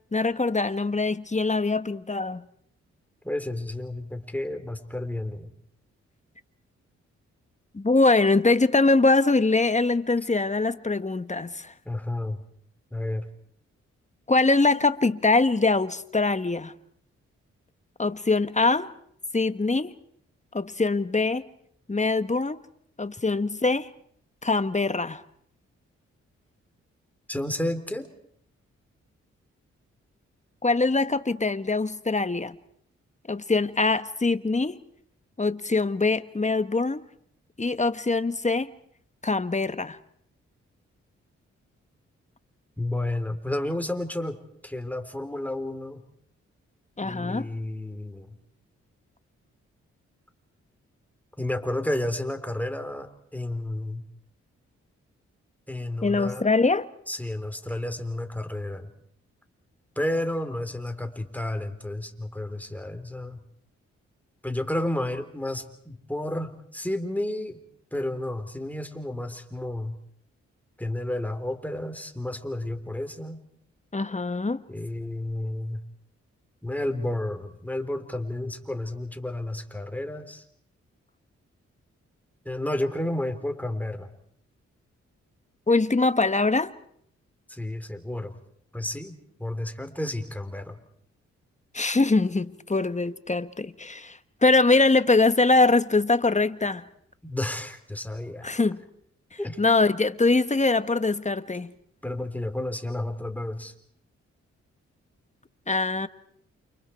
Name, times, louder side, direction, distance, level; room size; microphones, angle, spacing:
voice 1, 0.1-2.4 7.7-11.7 14.3-16.7 18.0-18.9 19.3-19.9 20.5-21.4 21.9-22.6 23.0-23.9 24.4-25.2 30.6-32.6 33.3-34.8 35.4-37.0 37.6-38.7 39.2-40.0 47.0-47.5 56.0-56.9 73.9-74.6 85.7-86.7 91.7-96.8 98.4-98.8 99.3-101.7 105.7-106.1, left 3 dB, 25° left, 1.4 m, -23 dB
voice 2, 3.2-5.5 11.9-12.4 12.9-13.3 27.3-28.1 42.8-46.0 47.0-48.3 51.4-54.0 55.7-56.5 57.1-58.9 60.0-63.4 64.4-67.6 67.9-69.9 70.8-73.4 74.7-75.8 76.6-80.4 82.5-84.1 87.5-88.4 88.7-90.8 97.2-98.5 99.4-99.6 102.0-103.7, left 1 dB, 5° left, 3.8 m, -31 dB
29.0 x 28.0 x 4.7 m
supercardioid pair, 40°, 30 cm